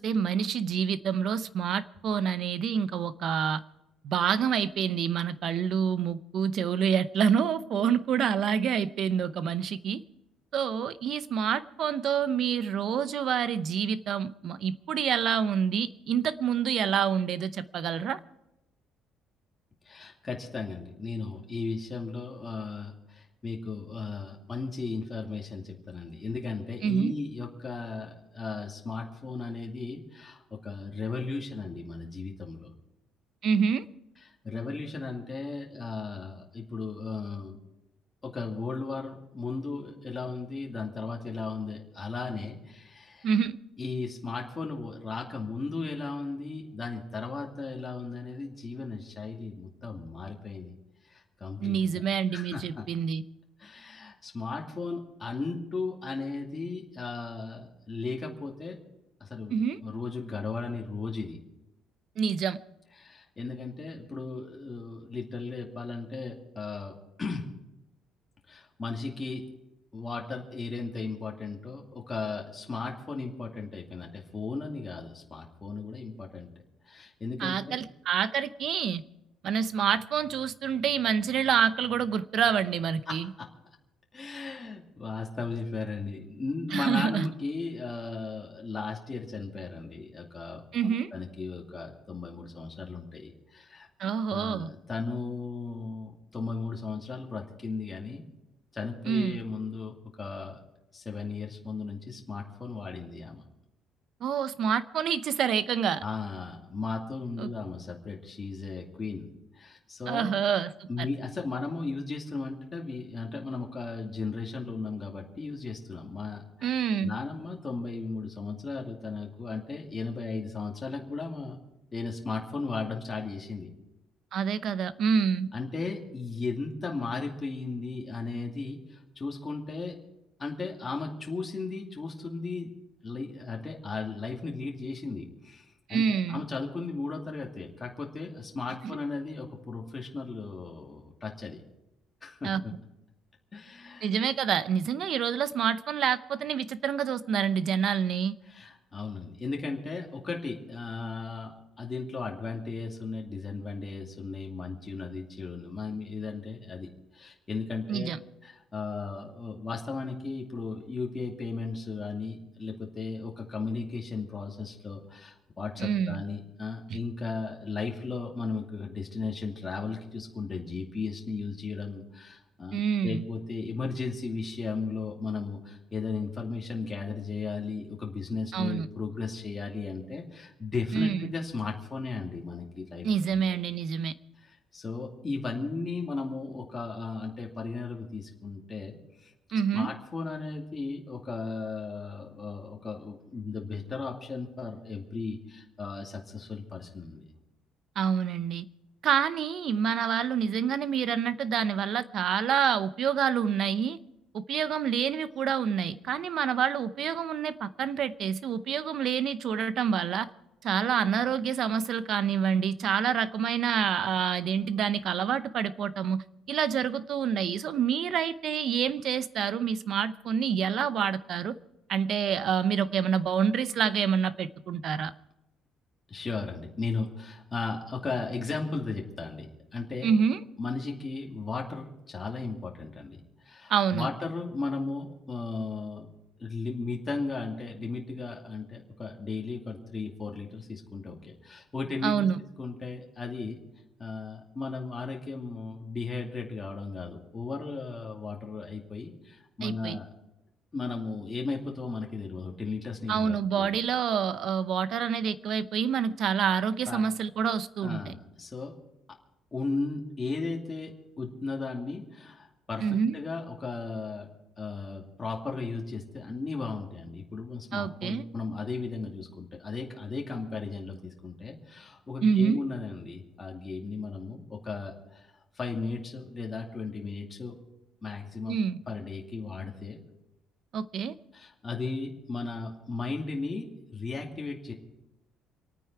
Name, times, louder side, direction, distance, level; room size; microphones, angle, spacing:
voice 1, 0.0-3.6 4.0-10.0 10.5-18.2 26.8-27.2 33.4-33.9 43.2-43.6 51.6-53.2 59.5-59.8 62.2-62.6 77.4-79.0 79.4-83.3 86.7-87.3 90.7-91.1 94.0-94.7 99.1-99.4 104.2-106.0 107.4-107.5 110.1-111.1 116.6-117.2 124.3-125.5 135.9-136.4 142.4-142.6 144.0-148.3 157.9-158.2 165.8-166.2 172.7-173.2 178.5-178.9 180.9-181.3 183.0-184.1 189.5-189.9 198.0-198.6 199.0-204.0 204.3-210.3 210.6-221.6 221.9-225.1 230.0-230.4 233.7-234.1 242.0-242.4 249.6-250.0 253.1-258.1 262.8-263.2 267.7-268.2 272.2-272.6 278.5-278.8 280.7-281.2, right 7 dB, 50° right, 0.7 m, -27 dB
voice 2, 19.9-32.7 34.3-37.6 38.2-43.3 43.8-50.7 51.0-51.8 52.3-52.9 53.6-58.8 59.2-59.5 59.8-61.4 63.0-67.4 68.5-69.4 69.9-76.5 76.9-77.8 83.1-83.5 84.1-93.9 94.3-98.2 98.7-100.6 100.9-103.4 106.0-110.3 110.9-116.7 117.0-121.6 121.9-123.7 125.5-129.9 130.4-132.7 133.0-141.6 142.2-142.7 143.5-144.1 148.5-156.9 157.1-158.1 158.4-183.4 184.4-189.3 189.7-197.2 226.1-229.5 229.7-230.1 230.6-236.1 236.4-242.3 242.6-243.6 244.0-250.1 250.7-253.8 256.9-257.0 257.8-258.7 259.5-260.9 261.2-264.3 264.6-275.3 275.6-277.6 278.0-278.6 278.9-280.0 281.3-284.7, left 4 dB, 20° left, 2.4 m, -36 dB
27.5 x 9.3 x 4.7 m
cardioid pair, 145°, 0 cm